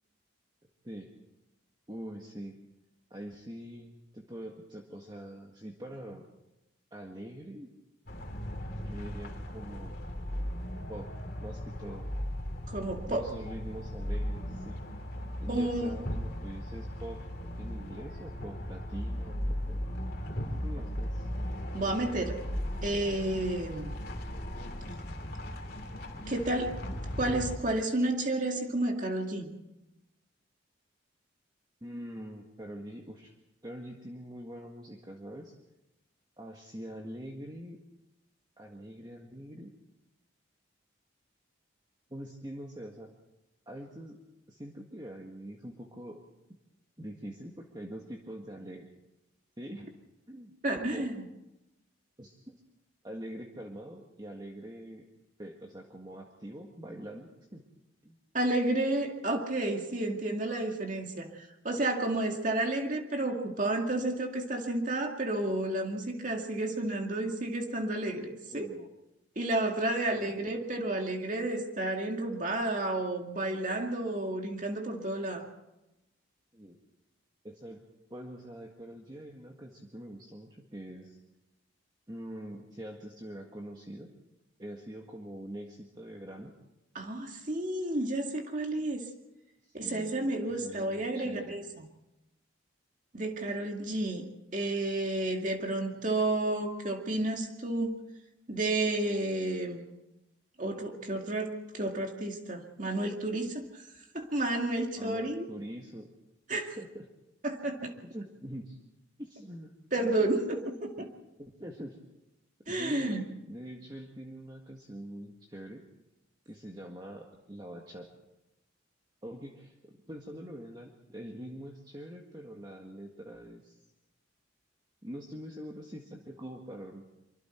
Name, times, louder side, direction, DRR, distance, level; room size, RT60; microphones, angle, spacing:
voice 1, 1.9-2.6 3.1-6.3 6.9-7.7 8.9-9.9 10.9-11.1 11.4-12.1 13.0-14.8 15.4-17.2 17.6-19.8 20.6-21.3 31.8-33.3 33.6-35.5 36.4-37.8 38.6-39.7 42.1-43.1 43.6-44.2 44.5-46.2 47.0-48.9 49.6-49.9 50.3-51.1 52.2-52.6 53.0-55.0 55.4-57.6 58.0-58.2 68.5-68.9 70.1-70.4 76.5-76.8 77.4-77.8 78.1-81.2 82.1-84.1 84.6-86.5 89.6-90.2 90.5-91.6 104.9-106.1 106.5-107.1 108.0-108.8 109.2-110.4 111.0-111.1 111.4-112.0 112.7-115.8 116.4-118.1 119.2-123.8 125.0-127.0, equal, 20° right, 0 dB, 1.7 m, -44 dB
sound 1, 8.1-27.6, equal, 45° left, 2.5 m, -37 dB
voice 2, 12.7-13.2 15.5-15.9 21.7-22.4 22.8-23.9 26.3-26.7 27.2-29.5 50.6-51.2 58.3-68.7 69.4-75.5 86.9-89.0 89.7-91.9 93.1-94.2 94.5-97.9 98.5-99.8 100.6-101.5 101.7-103.7 104.1-105.4 106.5-106.7 107.4-107.9 109.9-111.1 112.7-113.2, right 2 dB, 40° right, 2 dB, 2.3 m, -31 dB
25.0 x 24.5 x 4.5 m, 0.96 s
head